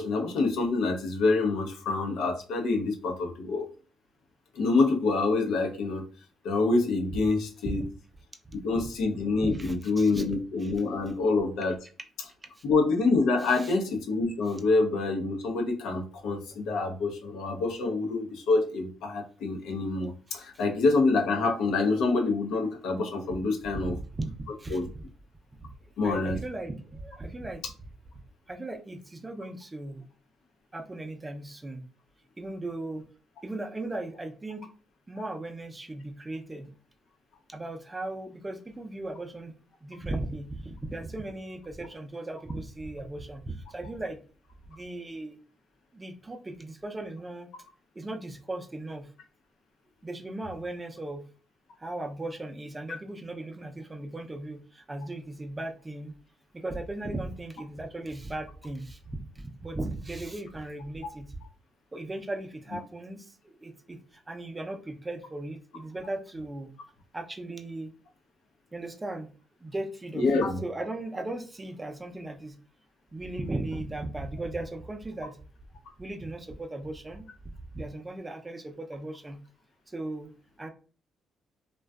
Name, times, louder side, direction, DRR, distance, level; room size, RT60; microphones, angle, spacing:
voice 1, 0.0-3.7 4.5-6.0 6.4-7.8 8.6-11.8 12.6-23.9 24.7-24.9 26.0-26.4 70.2-70.6, left 3 dB, 80° left, 3 dB, 0.5 m, -26 dB
voice 2, 9.4-10.3 10.6-10.7 12.6-12.7 13.4-13.8 23.7-25.0 25.6-25.7 26.0-27.6 28.5-30.0 30.7-31.8 32.4-33.0 33.4-34.7 35.1-36.7 37.5-39.5 39.8-44.2 44.7-45.4 45.9-47.5 48.0-49.1 50.0-51.2 51.8-56.1 56.5-61.4 61.9-66.7 67.1-67.9 68.7-69.3 69.6-72.6 73.1-75.4 76.0-77.2 77.7-79.4 79.9-80.7, right 2 dB, 20° right, 5 dB, 0.4 m, -37 dB
2.5 x 2.2 x 2.2 m, 0.37 s
cardioid pair, 90°, 0 cm